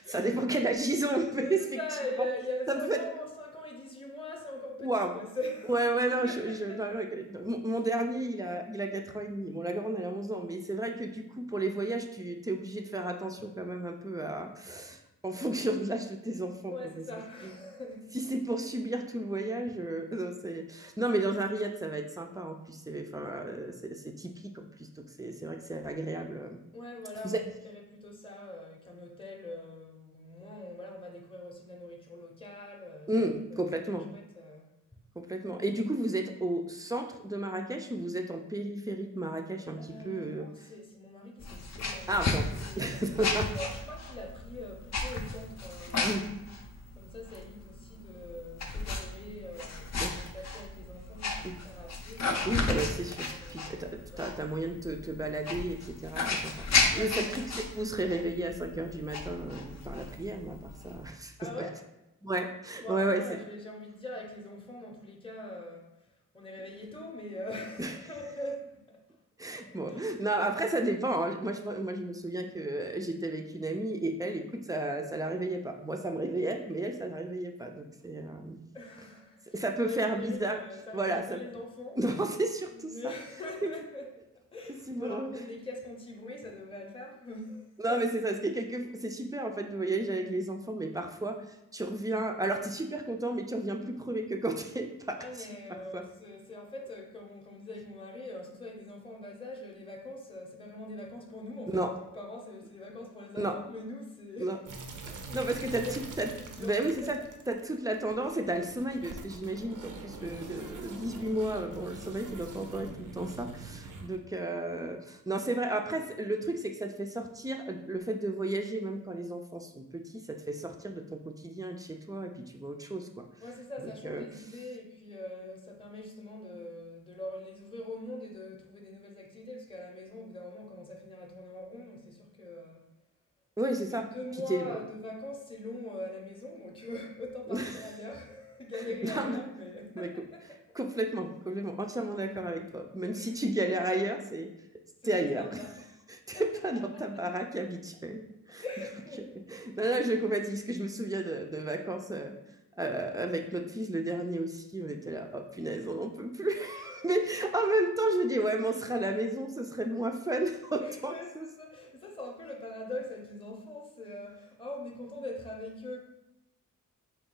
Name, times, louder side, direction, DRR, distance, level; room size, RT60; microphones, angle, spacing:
voice 1, 0.0-1.8 2.7-3.0 4.8-5.1 5.7-17.0 17.4-17.5 18.1-26.6 27.2-27.4 33.1-34.1 35.2-40.5 42.1-43.5 46.0-46.3 50.0-50.2 51.4-51.6 52.5-61.3 62.2-63.4 67.8-67.9 69.4-78.6 79.5-80.6 80.9-81.4 82.0-82.9 83.6-83.7 84.9-85.3 87.8-96.0 101.7-101.9 103.3-103.6 104.4-104.6 105.3-106.3 106.6-107.2 107.5-123.3 124.0-124.2 133.6-134.1 134.5-134.8 137.5-137.8 139.0-139.3 140.0-140.1 140.7-144.5 145.0-145.6 146.1-148.6 149.5-152.3 152.8-161.5, right 1 dB, 10° right, 4 dB, 0.4 m, -33 dB
voice 2, 1.4-5.7 6.2-6.8 16.7-18.2 26.7-33.7 34.1-35.0 39.8-43.0 43.3-46.1 46.9-52.2 53.3-54.3 56.9-57.3 61.4-61.8 62.8-65.9 66.3-69.0 69.7-70.0 78.7-82.0 82.7-84.1 84.5-88.0 95.2-104.6 104.9-106.0 106.4-106.7 107.0-107.2 123.4-132.9 133.9-140.6 143.1-143.4 145.0-145.7 146.3-146.5 148.6-149.4 156.9-157.2 160.8-166.0, left 1 dB, 15° left, 0 dB, 0.7 m, -42 dB
sound 1, 41.4-61.1, left 3 dB, 55° left, 0.6 m, -35 dB
sound 2, 104.7-114.2, right 3 dB, 70° right, 0.6 m, -44 dB
4.0 x 2.3 x 3.7 m, 0.90 s
cardioid pair, 80°, 33 cm